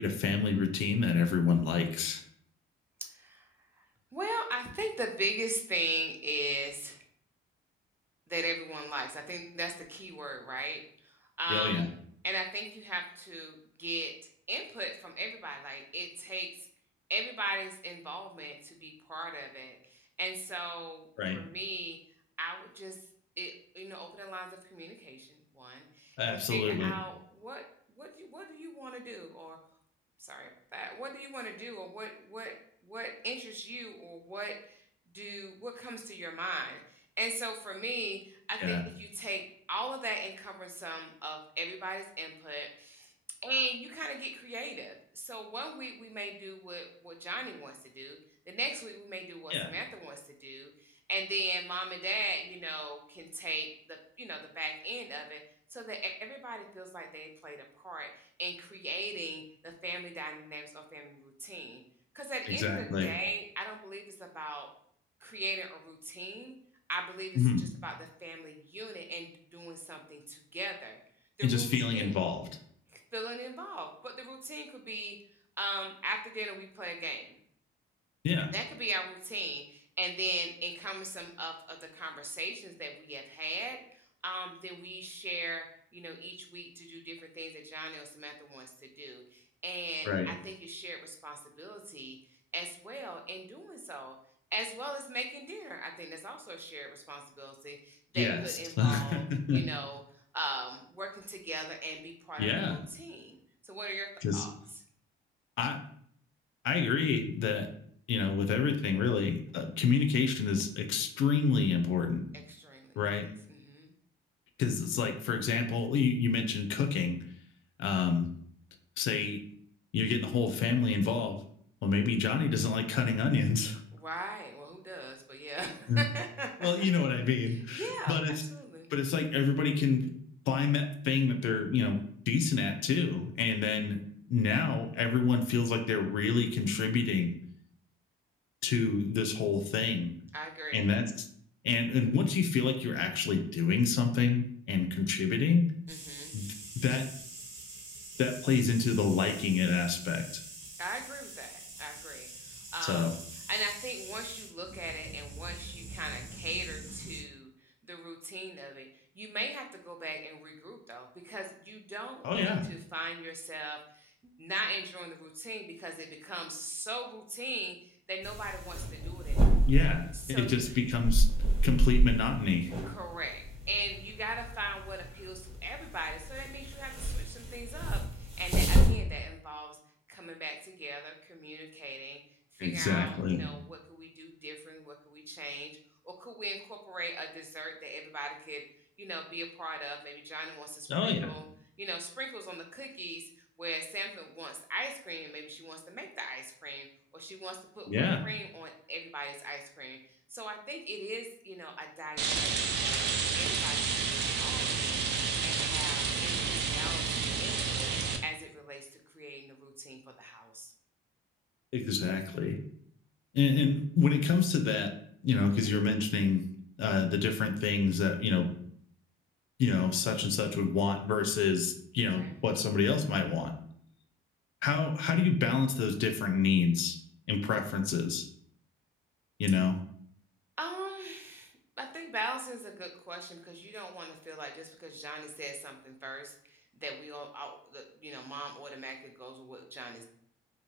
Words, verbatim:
A family routine that everyone likes. Well, I think the biggest thing is that everyone likes. I think that's the key word, right? Oh, Um, yeah. and I think you have to get input from everybody. Like it takes everybody's involvement to be part of it. And so for Right. me, I would just it you know open the lines of communication one and figure Absolutely. out what what do, what do you want to do or sorry about that. What do you want to do or what what what interests you or what do what comes to your mind? And so for me, I think Yeah. if you take all of that encumbersome of everybody's input and you kind of get creative. So one week we may do what what Johnny wants to do. The next week we may do what Yeah. Samantha wants to do. And then mom and dad, you know, can take the, you know, the back end of it so that e- everybody feels like they played a part in creating the family dynamics or family routine. Because at the end of the Exactly. day, I don't believe it's about creating a routine. I believe it's just Mhm. about the family unit and doing something together. The And just feeling routine involved. feeling involved. But the routine could be um, after dinner we play a game. Yeah. That could be our routine. And then encompass some of, of the conversations that we have had. Um, then we share, you know, each week to do different things that Johnny or Samantha wants to do. And I Right. think it's shared responsibility as well in doing so, as well as making dinner. I think that's also a shared responsibility that could Yes. involve, you know, um, working together and be part of the Yeah. routine. So, what are your Because thoughts? I I agree that, you know, with everything really, uh, communication is extremely important, Extremely, right? yes. Hmm. Because it's like, for example, you, you mentioned cooking. Um, say you're getting the whole family involved. Well, maybe Johnny doesn't like cutting onions. Right. Well, who does? But yeah. Well, you know what I mean. Yeah, But it's absolutely. but it's like everybody can find that thing that they're, you know, decent at too. And then now everyone feels like they're really contributing to this whole thing. I agree. And that's and and once you feel like you're actually doing something and contributing, Hmm. that that plays into the liking it aspect. I agree with that. I agree. Um, So, and I think once you look at it and once you kind of cater to the routine of it, you may have to go back and regroup though, because you don't oh want yeah. to find yourself not enjoying the routine because it becomes so routine that nobody wants to do it anymore. Yeah, So it you just becomes complete monotony. correct. And you gotta find what appeals to everybody. So that means you have to switch some things up. And that again, that involves coming back together, communicating, figuring out, you Exactly. know, what could we do different, what could we change, or could we incorporate a dessert that everybody could, you know, be a part of. Maybe Johnny wants to Oh yeah. sprinkle, you know, sprinkles on the cookies where Samantha wants ice cream. Maybe she wants to make the ice cream, or she wants to put whipped Yeah. cream on everybody's ice cream. So I think it is, you know, a dynamic where everybody can be involved and have individuality input as it relates to creating the routine for the house. Exactly. And, and when it comes to that, you know, because you're mentioning uh, the different things that you know, you know, such and such would want versus you know Right. what somebody else might want. How how do you balance those different needs and preferences? You know. Um, I think balance is a good question because you don't want to feel like just because Johnny said something first that we all, out, that, you know, mom automatically goes with what Johnny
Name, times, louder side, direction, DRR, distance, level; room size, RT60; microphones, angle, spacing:
voice 1, 0.0-2.2 11.5-11.8 21.2-21.4 26.2-26.9 38.6-38.8 49.5-49.7 62.5-63.1 67.4-67.6 71.4-72.5 78.2-78.5 90.1-90.3 98.1-98.4 98.8-99.6 102.4-102.8 104.2-104.4 105.6-105.8 106.6-107.7 108.1-112.3 113.0-113.3 114.6-117.2 117.8-118.3 119.0-119.4 119.9-121.4 121.8-123.8 125.9-126.0 126.6-128.4 128.9-130.1 130.5-132.0 132.3-134.0 134.3-137.3 138.6-140.1 140.7-141.3 141.6-145.7 146.3-146.5 146.8-147.1 148.2-150.2 152.8-153.1 162.2-162.7 169.7-171.3 171.6-172.7 182.6-183.5 190.9-191.3 197.9-198.2 211.7-212.6 213.3-214.9 215.2-216.5 216.8-218.5 219.6-223.5 224.6-227.0 227.3-228.2 229.4-229.8, left 5 dB, 80° left, 6 dB, 0.5 m, -28 dB
voice 2, 3.1-3.5 4.1-7.0 8.3-11.9 12.2-14.1 14.5-16.7 17.1-22.0 22.4-23.0 23.4-27.6 27.9-29.6 30.2-32.6 32.8-34.8 35.1-43.1 43.4-48.2 48.5-55.4 55.7-61.8 62.1-64.7 65.2-66.6 66.9-67.9 68.2-71.0 71.4-72.2 72.9-75.2 75.6-77.3 78.5-85.7 85.9-94.2 94.5-99.2 99.5-103.4 103.6-104.5 112.3-113.9 123.9-126.9 127.5-128.9 140.3-140.8 145.9-146.3 150.8-153.1 153.5-169.7 170.1-170.8 172.8-179.8 180.1-182.2 182.5-185.7 186.0-188.6 189.0-191.5 191.8-193.2 193.6-196.9 197.1-203.1 203.4-207.9 208.2-208.9 209.1-210.7 215.6-215.8 222.1-222.3 230.6-240.0, right 1 dB, 10° right, 3 dB, 0.5 m, -39 dB
sound 1, 145.9-157.2, right 2 dB, 80° right, 1.2 m, -45 dB
sound 2, 168.2-178.9, right 1 dB, 30° right, 0.9 m, -28 dB
Rain, 202.2-208.2, right 5 dB, 60° right, 0.4 m, -30 dB
2.7 x 2.3 x 3.0 m, 0.62 s
cardioid pair, 90°, 20 cm